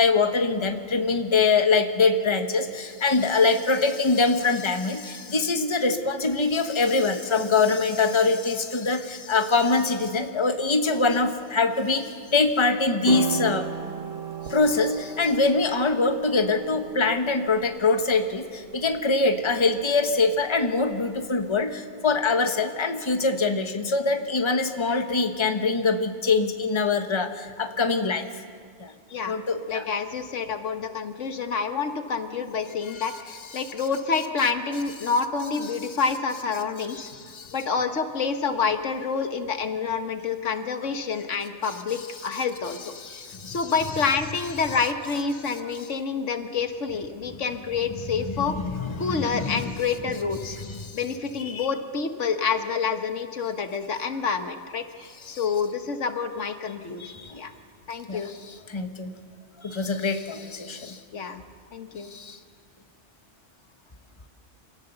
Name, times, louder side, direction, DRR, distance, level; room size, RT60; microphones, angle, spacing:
voice 1, 0.0-13.7 14.5-28.3 28.8-28.9 29.3-29.8 32.9-33.0 33.5-33.6 36.9-37.5 43.0-43.6 48.3-49.6 50.6-51.0 51.4-51.7 55.3-55.4 57.0-57.4 58.1-58.2 58.7-59.1 59.6-61.0 62.1-62.4, left 3 dB, 25° left, 7 dB, 1.2 m, -24 dB
sound 1, 13.1-21.5, right 4 dB, 55° right, 1.6 m, -36 dB
voice 2, 29.7-37.1 37.5-42.8 43.1-48.6 49.0-50.6 50.9-57.5 57.9-58.3 61.1-61.4 61.7-62.1, left 5 dB, 85° left, 7 dB, 1.5 m, -28 dB
27.0 x 18.0 x 6.9 m, 2.1 s
omnidirectional pair, 1.2 m